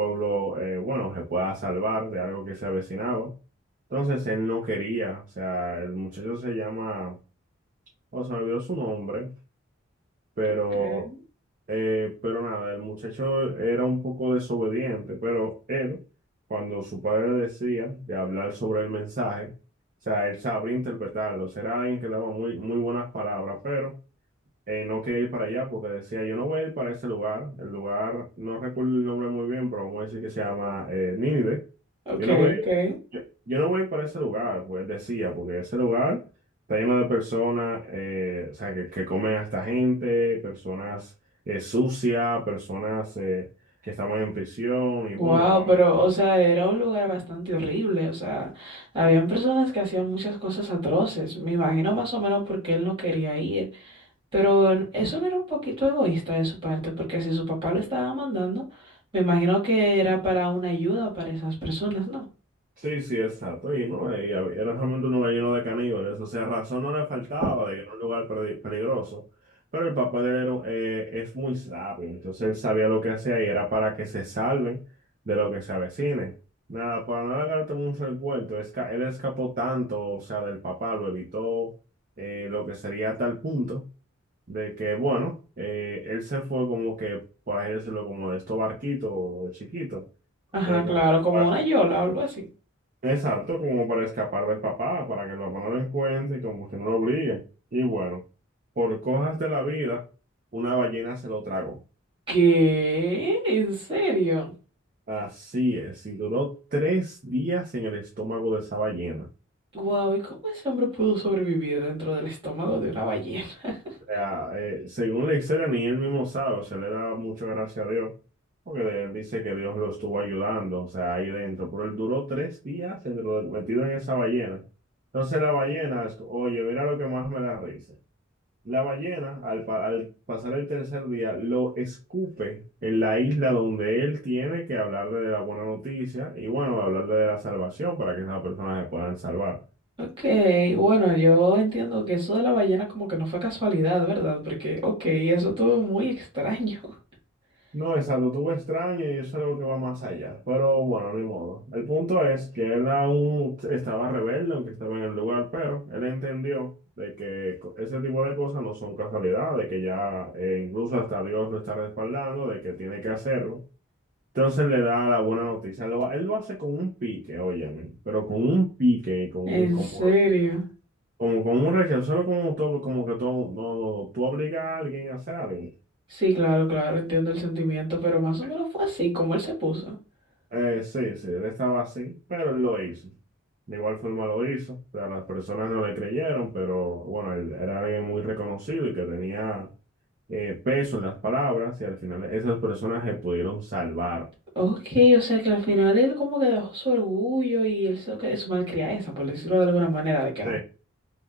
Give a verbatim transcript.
pueblo, eh, bueno, se pueda salvar de algo que se avecinaba. Entonces él no quería, o sea, el muchacho se llama, o sea, me olvidó su nombre, pero, eh, pero nada, el muchacho era un poco desobediente, pero él, cuando su padre le decía de hablar sobre el mensaje, o sea, él sabía interpretarlo, era alguien que daba muy, muy buenas palabras, pero eh, no quería ir para allá porque decía, yo no voy a ir para ese lugar, el lugar, no recuerdo el nombre muy bien, pero vamos a decir que se llama eh, Nínive. Okay, yo, no voy, okay. yo, yo no voy a ir para ese lugar, pues decía, porque ese lugar está lleno de personas, eh, o sea, que, que comen a esta gente, personas eh, sucias, personas eh, que estaban en prisión. Y wow, bueno, pero, o sea, era un lugar bastante horrible, o sea, habían personas que hacían muchas cosas atroces, me imagino más o menos porque él no quería ir, pero eso no era un poquito egoísta de su parte, porque si su papá lo estaba mandando, me imagino que era para una ayuda para esas personas, ¿no? Sí, sí, exacto. Y no, y era realmente un lugar lleno de caníbales. O sea, razón no le faltaba de que era un lugar peligroso. Pero el papá de él eh, es muy sabio. Entonces él sabía lo que hacía y era para que se salven de lo que se avecine. Nada, para no alargarte mucho el cuento, él escapó tanto, o sea, del papá, lo evitó, eh, lo que sería a tal punto de que, bueno, eh, él se fue como que, por ahí decirlo, como de estos barquitos chiquitos. Ajá, eh, claro, como para, una yola o algo así. Exacto, como para escapar del papá, para que el papá no lo encuentre y como que no lo obligue. Y bueno, por cosas de la vida, una ballena se lo tragó. ¿Qué? ¿En serio? Así es, y duró tres días en el estómago de esa ballena. Wow, ¿y cómo ese hombre pudo sobrevivir dentro del estómago de una ballena? O sea, eh, según la historia, ni él mismo sabe, o sea, le da mucha gracia a Dios, porque él dice que Dios lo estuvo ayudando, o sea, ahí dentro, pero él duró tres días metido en esa ballena. Entonces la ballena, oye, mira lo que más me da risa. La ballena, al, al pasar el tercer día, lo escupe en la isla donde él tiene que hablarle de la buena noticia y, bueno, hablarle de la salvación para que esas personas se puedan salvar. Ok, bueno, yo entiendo que eso de la ballena como que no fue casualidad, ¿verdad? Porque, ok, eso estuvo muy extraño. No, exacto, estuvo extraño y eso es algo que va más allá. Pero, bueno, ni modo. El punto es que él aún estaba rebelde, aunque estaba en el lugar, pero él entendió de que ese tipo de cosas no son casualidad, de que ya eh, incluso hasta Dios lo está respaldando, de que tiene que hacerlo. Entonces le da la buena noticia. Él lo, él lo hace con un pique, óyeme, pero con un pique. Con, ¿En como, serio? Como con un rechazo, solo como, todo, como que todo, no, no, tú obligas a alguien a hacer algo. Sí, claro, claro, entiendo el sentimiento, pero más o menos fue así, como él se puso. Eh, sí, sí, él estaba así, pero él lo hizo. De igual forma lo hizo, o sea, las personas no le creyeron, pero bueno, él era alguien muy reconocido y que tenía eh, peso en las palabras y al final esas personas se pudieron salvar. Ok, o sea que al final él como que dejó su orgullo y él se, su malcrianza, por decirlo de alguna manera, de que sí.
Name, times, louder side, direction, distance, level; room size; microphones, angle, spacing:
voice 1, 0.0-3.3 3.9-7.2 8.1-9.3 10.4-11.1 11.7-16.0 16.5-19.5 20.1-23.9 24.7-31.6 32.2-32.6 33.1-36.2 36.7-41.1 41.5-43.5 43.8-45.6 62.8-69.2 69.7-74.8 75.3-76.3 76.7-81.7 82.2-83.8 84.5-87.2 87.5-90.0 90.6-91.1 91.3-91.5 93.0-97.4 97.7-98.2 98.8-100.0 100.5-101.8 105.1-109.3 114.1-118.1 118.7-124.6 125.1-127.8 128.6-139.6 147.7-156.7 157.0-163.6 164.3-170.1 171.2-175.7 180.5-183.1 183.7-189.7 190.3-194.3 200.4-200.6, right 1 dB, 40° right, 0.5 m, -28 dB
voice 2, 10.8-11.2 32.0-32.9 45.1-54.0 54.3-62.2 90.5-92.5 102.3-104.5 109.7-113.9 140.0-146.8 169.5-170.6 176.1-179.9 194.5-200.6, equal, 25° right, 1.4 m, -24 dB
3.3 x 2.2 x 2.3 m
head